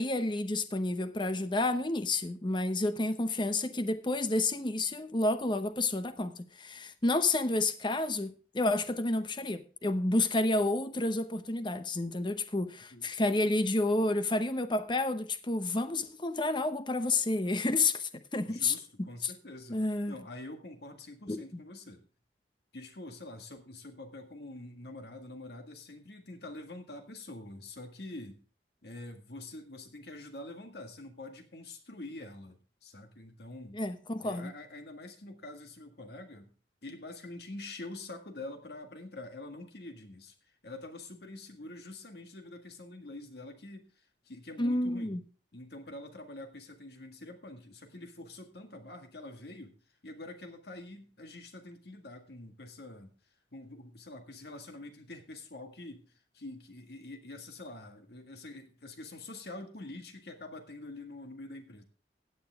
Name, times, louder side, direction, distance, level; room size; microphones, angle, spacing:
voice 1, 0.0-19.3 19.7-20.1 21.3-21.4 33.7-34.5 44.6-45.2, left 2 dB, 25° left, 0.8 m, -30 dB
voice 2, 18.5-19.8 20.1-22.1 22.7-28.4 28.8-33.8 34.2-36.5 36.8-45.2 45.5-53.1 53.5-61.8, left 2 dB, 60° left, 1.8 m, -46 dB
15.5 x 8.7 x 3.5 m
head